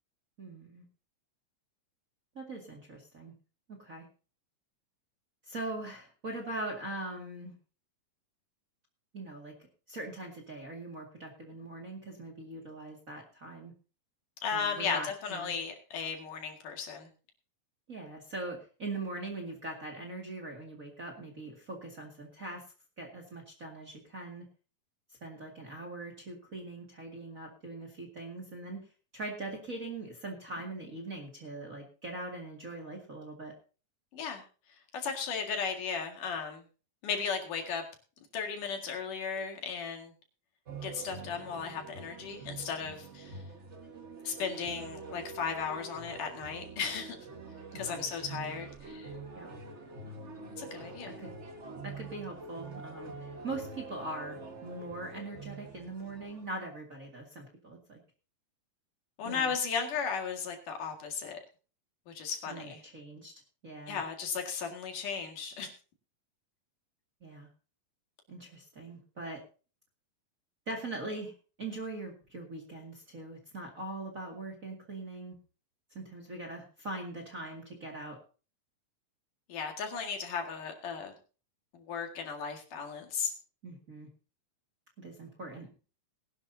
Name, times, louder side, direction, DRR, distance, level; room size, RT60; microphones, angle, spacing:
voice 1, 0.4-0.8 2.3-3.3 3.7-4.1 5.5-7.5 9.1-9.5 9.9-13.7 14.5-15.5 17.9-22.6 23.0-24.5 25.2-28.9 29.1-33.5 47.7-48.1 49.3-49.5 51.1-51.3 51.8-53.1 53.4-58.0 59.2-59.5 62.5-63.3 63.6-64.0 67.2-67.5 68.3-69.4 70.7-71.3 71.6-75.4 75.9-78.2 83.6-84.1 85.0-85.7, right 2 dB, 30° right, 2 dB, 2.0 m, -41 dB
voice 2, 14.4-17.1 34.1-34.4 34.9-36.6 37.0-37.8 38.3-40.1 40.8-43.4 44.3-47.2 47.8-49.1 50.6-51.1 59.2-61.4 62.1-62.8 63.9-65.7 79.5-81.1 81.7-83.3, left 6 dB, 65° left, 3 dB, 3.5 m, -35 dB
sound 1, 40.7-56.5, right 3 dB, 80° right, 0.6 m, -45 dB
20.0 x 11.5 x 2.8 m, 0.36 s
omnidirectional pair, 4.1 m